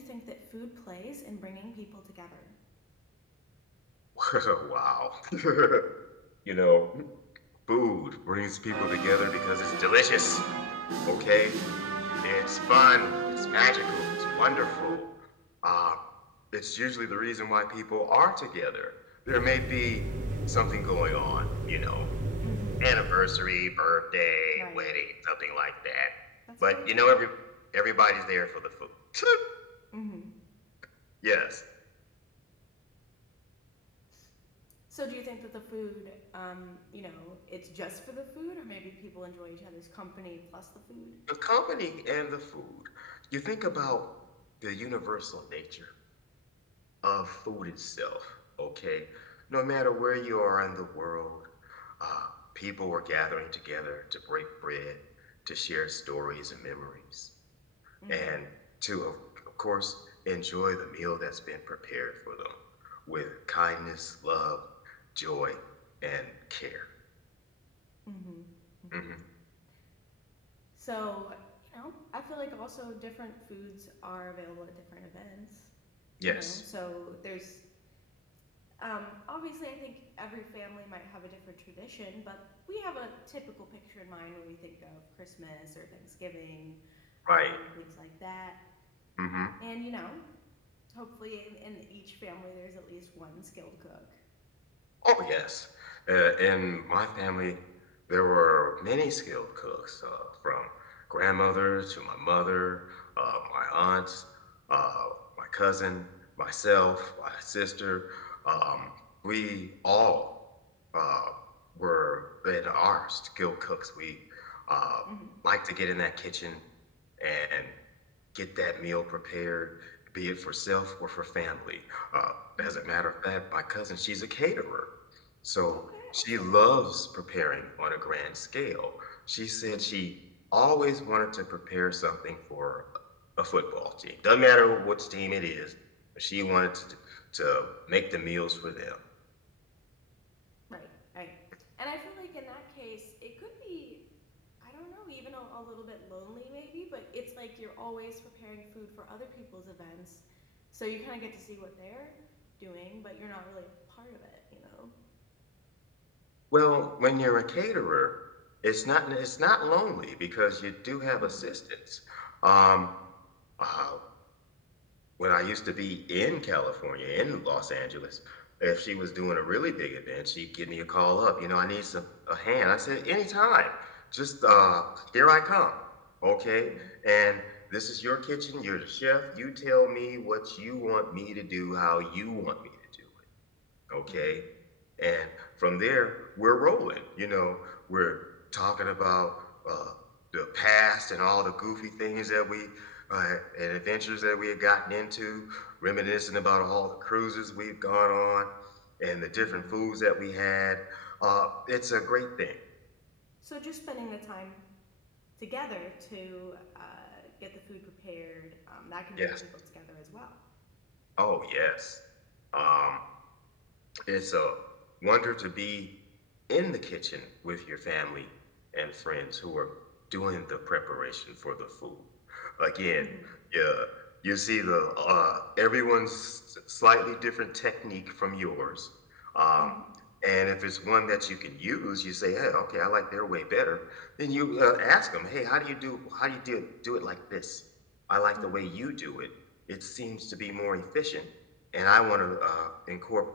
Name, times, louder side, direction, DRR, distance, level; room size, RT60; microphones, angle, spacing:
voice 1, 0.0-2.5 22.4-22.9 23.1-23.5 24.6-24.9 26.5-27.1 29.9-30.3 34.1-34.3 34.9-41.2 43.6-43.9 58.0-58.4 68.1-68.5 68.8-69.2 69.7-69.8 70.8-75.7 76.3-77.6 78.8-88.6 89.6-90.2 90.9-94.2 115.0-115.3 122.6-122.8 125.7-126.6 129.6-129.9 140.7-141.4 141.8-144.0 144.6-150.5 150.7-152.1 152.6-154.9 161.2-161.5 174.4-174.7 176.6-176.9 184.1-184.4 199.4-199.8 203.4-204.6 205.4-210.4 223.0-223.3 229.6-229.8 238.4-238.6, left 1 dB, 15° left, 4 dB, 1.2 m, -45 dB
voice 2, 4.2-5.8 6.5-7.1 7.7-10.4 11.1-11.5 12.2-15.1 15.6-16.0 16.5-18.9 19.3-20.0 20.5-22.1 22.8-26.1 26.6-27.3 27.7-28.9 29.1-29.4 31.2-31.6 41.3-44.1 44.6-45.9 47.0-51.4 51.7-55.0 55.5-57.3 58.1-58.4 58.8-59.2 59.6-59.9 60.3-62.6 62.9-64.6 64.9-65.6 66.0-66.9 68.9-69.2 76.2-76.6 87.3-87.6 89.2-89.5 95.0-97.6 98.1-104.2 104.7-106.1 106.4-108.9 109.2-110.3 110.9-111.3 111.8-115.0 115.4-116.6 117.2-117.7 118.3-124.9 125.4-125.8 126.1-130.1 130.5-132.8 133.4-135.7 136.2-139.0 156.5-158.1 158.6-162.9 163.6-164.0 165.2-174.9 175.1-175.7 176.2-177.4 177.7-182.6 183.9-184.4 185.0-188.2 188.5-189.3 189.6-190.0 190.3-198.5 199.0-202.5 209.2-209.4 211.2-212.0 212.5-213.0 213.9-214.6 215.0-215.9 216.5-218.3 218.7-219.7 220.1-222.0 222.3-223.0 223.5-223.9 224.2-228.9 229.2-229.7 230.2-237.6 238.1-239.3 239.7-241.3 241.7-243.3, left 5 dB, 50° left, 12 dB, 0.6 m, -28 dB
sound 1, 8.7-15.0, right 5 dB, 90° right, 0.8 m, -32 dB
sound 2, 19.3-23.7, right 1 dB, 40° right, 0.9 m, -33 dB
16.5 x 8.3 x 3.6 m, 1.0 s
head